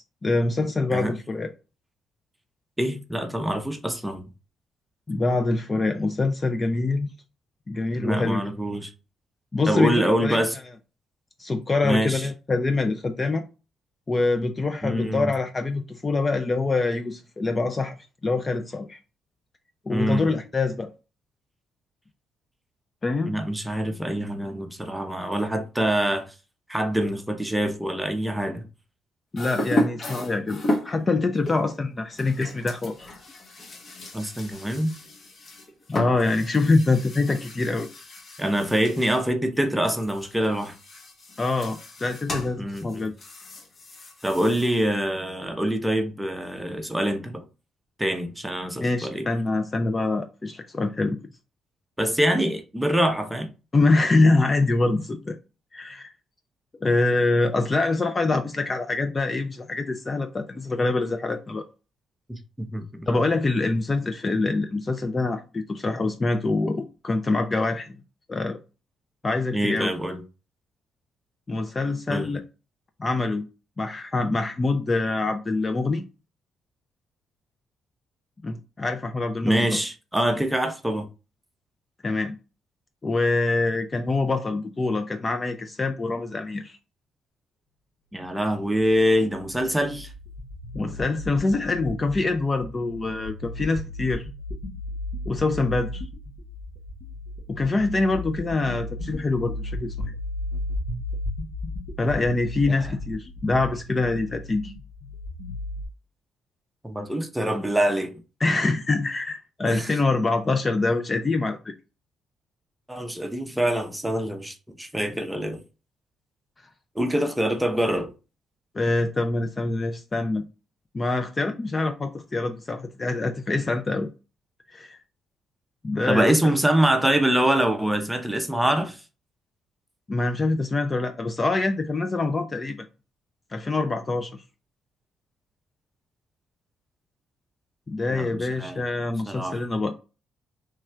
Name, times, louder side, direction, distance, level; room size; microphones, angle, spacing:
voice 1, 0.2-1.5 5.1-7.1 7.7-8.4 9.5-10.4 11.4-13.4 14.1-18.0 18.2-19.0 19.9-20.9 23.0-23.4 29.3-33.1 35.9-37.9 41.4-43.1 48.8-51.2 53.7-55.4 55.7-56.1 56.8-61.6 63.1-68.0 68.3-68.6 69.2-69.9 71.5-72.4 73.0-73.4 73.8-76.0 78.4-79.6 82.0-82.4 83.0-86.8 90.7-94.2 95.3-96.0 97.5-100.1 102.0-104.7 108.4-111.7 118.7-120.4 120.9-124.1 124.7-125.0 125.8-126.4 130.1-132.9 133.5-134.4 137.9-139.9, left 3 dB, 30° left, 0.4 m, -25 dB
voice 2, 2.8-4.2 8.0-8.9 9.7-10.6 11.8-12.3 14.8-15.3 19.9-20.3 23.3-26.3 26.7-28.7 34.1-34.9 38.4-40.7 42.6-43.1 44.2-47.4 48.0-49.3 52.0-53.5 62.3-62.8 69.5-70.2 72.1-72.3 79.4-81.1 88.1-90.1 102.7-102.9 106.8-108.1 109.7-109.9 112.9-115.6 117.0-118.1 126.1-129.0 138.1-138.8 139.3-139.6, right 1 dB, 5° right, 0.7 m, -25 dB
sound 1, 29.4-31.0 31.5-39.3 39.5-45.0, left 1 dB, 45° left, 0.9 m, -34 dB
sound 2, 89.2-105.9, left 1 dB, 70° left, 0.8 m, -35 dB
3.2 x 2.4 x 4.4 m
cardioid pair, 90°, 0 cm